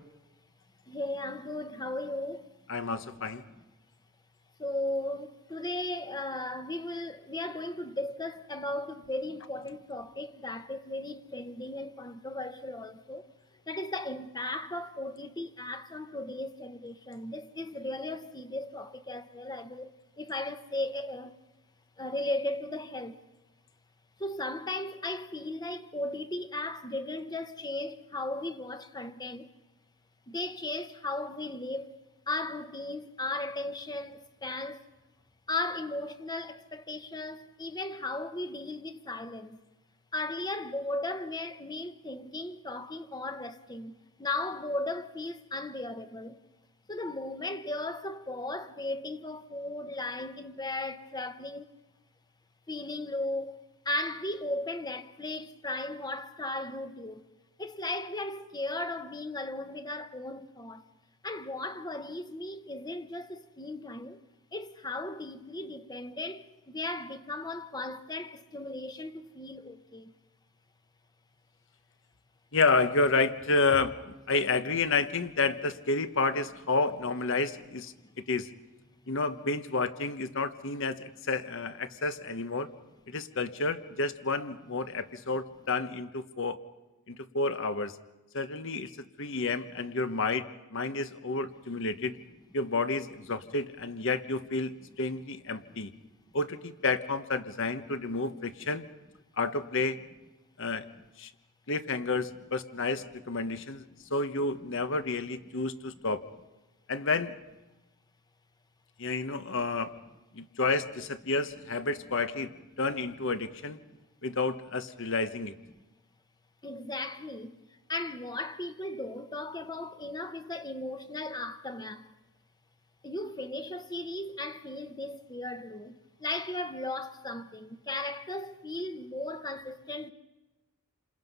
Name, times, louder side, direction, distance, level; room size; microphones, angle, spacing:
voice 1, 0.9-2.5 4.6-13.3 13.7-19.9 20.2-21.4 22.0-23.2 24.2-29.5 30.3-32.0 32.3-34.9 35.5-39.6 40.1-46.4 46.9-51.7 52.7-53.6 53.8-57.2 57.6-60.9 61.2-64.2 64.5-70.1 78.0-78.1 116.6-122.1 123.0-130.1, left 2 dB, 20° left, 1.0 m, -36 dB
voice 2, 2.7-3.4 72.5-78.5 79.1-82.7 83.1-86.6 87.1-88.0 88.3-92.2 92.5-95.9 96.3-98.8 99.4-100.0 100.6-100.9 101.2-101.3 101.7-103.8 104.1-106.2 106.9-107.4 109.0-109.9 110.3-112.5 112.8-113.8 114.2-115.5, left 3 dB, 60° left, 1.1 m, -30 dB
29.0 x 27.0 x 5.5 m
head